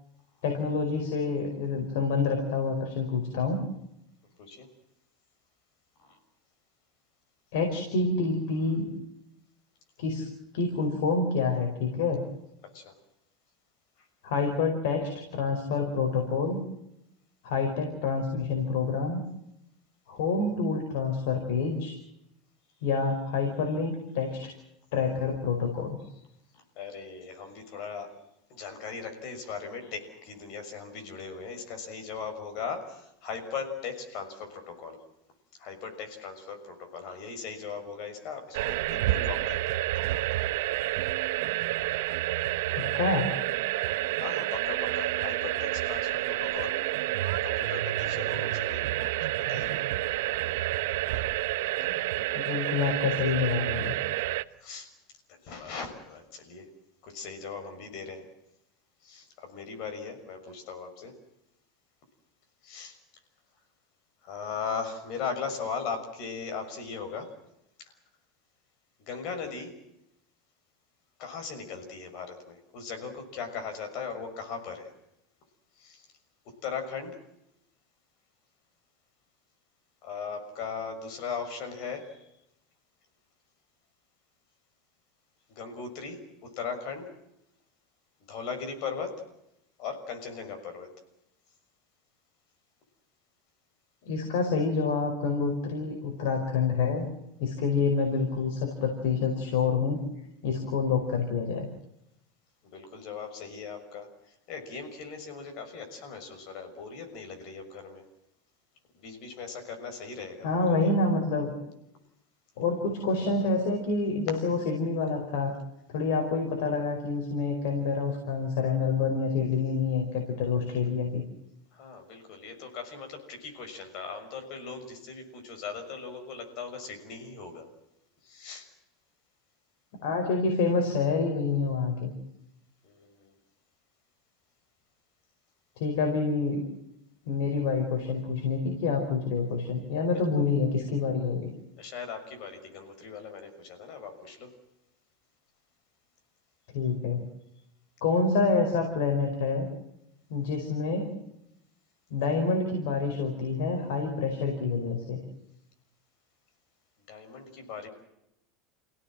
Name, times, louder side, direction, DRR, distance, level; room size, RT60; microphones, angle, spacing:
voice 1, 0.4-3.6 7.5-8.9 10.0-10.3 10.5-12.2 14.2-16.6 17.4-19.2 20.1-22.0 22.8-24.5 24.9-26.0 42.7-43.3 51.8-52.0 52.3-53.9 94.1-97.1 97.4-100.0 100.4-101.7 110.4-111.5 112.6-115.5 115.9-121.2 130.0-132.1 135.8-136.6 137.2-141.5 146.7-147.2 148.0-149.7 150.3-151.1 152.1-155.2, left 4 dB, 80° left, 4 dB, 5.1 m, -27 dB
voice 2, 26.5-28.1 28.5-35.0 35.5-39.8 44.1-46.8 47.4-48.9 49.2-49.9 54.6-54.9 55.3-56.7 57.0-58.2 59.0-61.1 62.6-63.0 64.2-67.3 67.8-67.9 69.0-69.7 71.2-74.9 75.8-76.1 76.6-77.2 80.0-82.3 85.5-87.1 88.3-89.2 89.8-90.9 102.6-104.1 104.5-108.0 108.9-110.9 121.7-127.7 128.2-128.7 132.8-133.3 141.8-144.5 157.1-157.9, left 5 dB, 50° left, 6 dB, 6.2 m, -38 dB
sound 1, 38.5-54.4, right 16 dB, 75° right, 0.9 m, -29 dB
29.0 x 17.0 x 7.6 m, 0.80 s
supercardioid pair, 150°, 0 cm